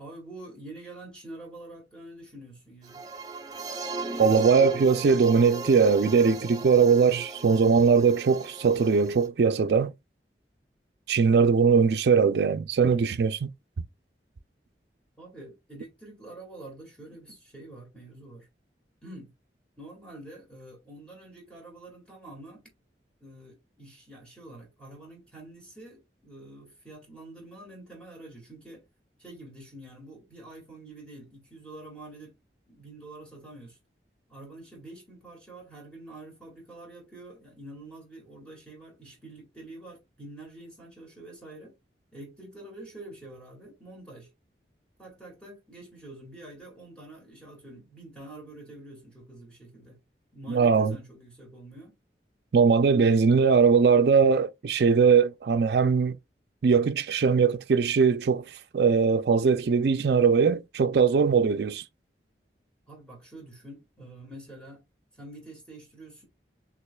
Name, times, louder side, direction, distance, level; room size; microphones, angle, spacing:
voice 1, 0.0-3.0 15.2-18.5 19.0-19.3 19.8-22.7 23.2-28.9 29.2-32.4 32.7-33.8 34.3-41.8 42.1-44.3 45.0-50.0 50.3-52.0 62.9-64.8 65.1-66.3, right 2 dB, 5° left, 2.0 m, -46 dB
sound 1, 2.8-9.3, right 3 dB, 20° right, 0.6 m, -37 dB
voice 2, 4.2-9.9 11.1-13.5 50.5-51.0 52.5-56.2 56.6-58.4 58.7-61.8, right 5 dB, 70° right, 0.4 m, -21 dB
6.2 x 3.0 x 2.2 m
head